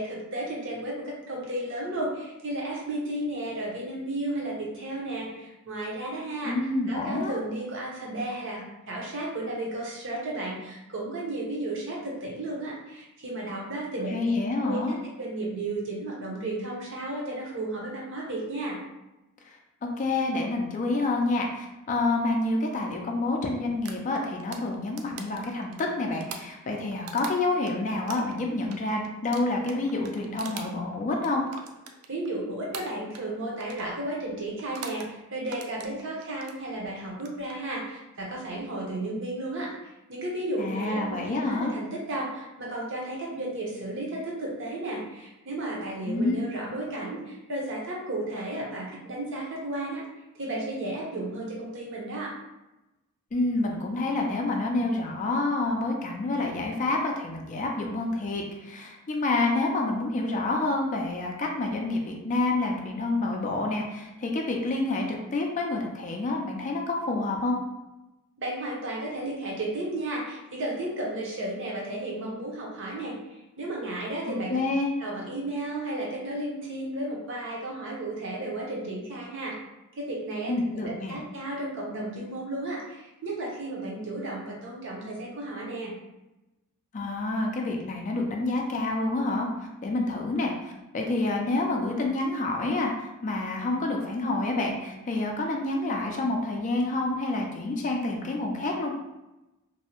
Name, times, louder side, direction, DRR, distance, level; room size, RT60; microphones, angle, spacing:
voice 1, 0.0-6.5 6.9-14.3 14.6-14.8 15.2-18.8 32.1-50.0 50.3-52.3 68.4-74.6 75.0-79.5 79.9-85.9, right 1 dB, 55° right, -3 dB, 0.7 m, -33 dB
voice 2, 6.4-7.4 14.1-15.0 19.4-19.6 20.0-31.5 40.6-41.7 46.1-46.4 53.3-67.6 74.3-74.9 80.5-81.2 86.9-98.9, left 2 dB, 35° left, 1 dB, 0.3 m, -28 dB
sound 1, 23.9-27.7 28.1-32.4 32.7-33.3 33.6-33.9 34.6-35.1 35.5-36.6 37.1-37.5, right 5 dB, 80° right, 0.3 m, -42 dB
2.6 x 2.0 x 2.8 m, 0.97 s
head